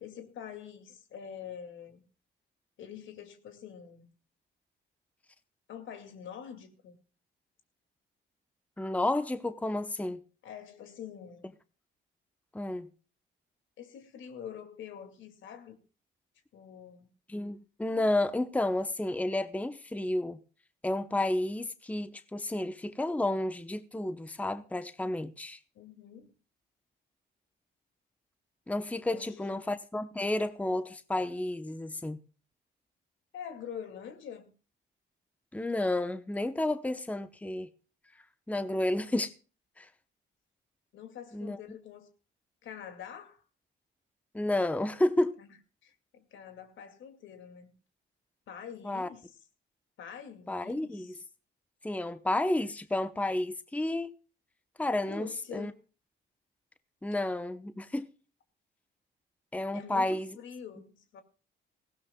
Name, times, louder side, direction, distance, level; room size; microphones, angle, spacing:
voice 1, 0.0-2.0 2.8-4.1 5.7-6.9 10.4-11.5 13.8-15.8 16.5-17.1 25.7-26.4 29.1-29.6 33.3-34.5 40.9-42.1 42.6-43.4 45.4-45.5 45.8-47.7 48.5-49.3 50.0-51.2 55.1-55.8 59.7-61.2, left 8 dB, 75° left, 2.4 m, -45 dB
voice 2, 8.8-10.2 12.5-12.9 17.3-20.4 20.8-25.6 28.7-32.2 35.5-37.7 38.5-39.3 39.8-39.9 41.3-41.6 44.3-45.3 48.8-49.1 50.5-51.2 51.8-54.1 54.8-55.7 57.0-58.1 59.5-60.3, left 1 dB, 5° left, 0.9 m, -31 dB
18.5 x 16.5 x 2.3 m
cardioid pair, 90°, 20 cm